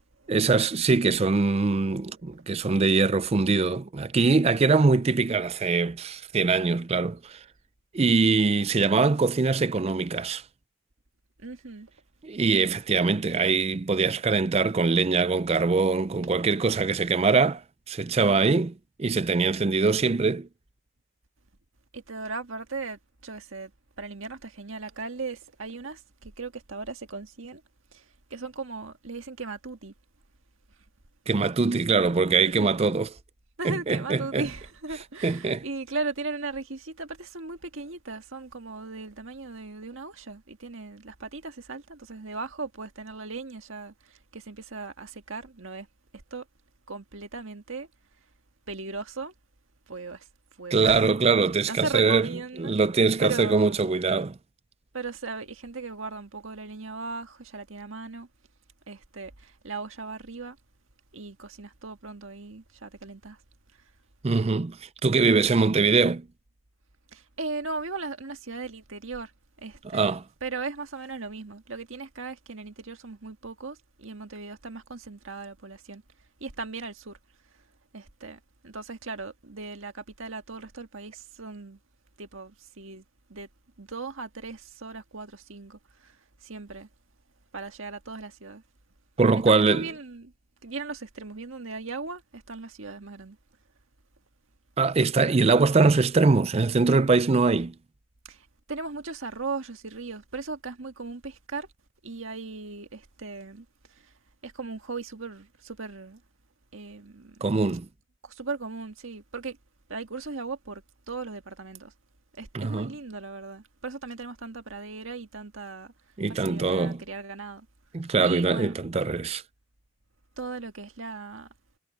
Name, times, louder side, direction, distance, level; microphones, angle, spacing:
voice 1, 0.3-7.4 7.9-10.4 12.2-17.6 17.9-20.5 31.3-33.1 33.6-34.4 35.2-35.6 50.7-52.3 52.6-54.4 64.2-66.3 69.9-70.2 89.2-89.9 94.8-97.7 107.4-107.9 112.5-112.9 116.2-117.0 117.9-119.4, right 4 dB, 30° right, 0.4 m, -23 dB
voice 2, 11.4-11.9 21.9-23.7 24.0-27.6 27.9-29.9 32.4-32.8 33.6-45.9 46.3-46.5 46.9-47.9 48.7-49.3 49.9-50.3 50.6-51.2 51.7-52.7 53.2-53.9 54.9-58.3 58.9-60.6 61.1-63.4 67.1-69.3 69.6-70.2 70.4-76.0 76.4-77.2 77.9-81.8 82.2-83.0 83.3-83.5 83.8-86.9 87.5-88.6 89.5-90.3 90.6-93.4 98.2-101.7 102.0-104.1 104.4-106.2 106.7-107.5 108.2-109.6 109.9-111.9 112.3-115.9 116.3-117.7 118.2-118.7 120.4-121.5, right 4 dB, 70° right, 1.7 m, -37 dB
head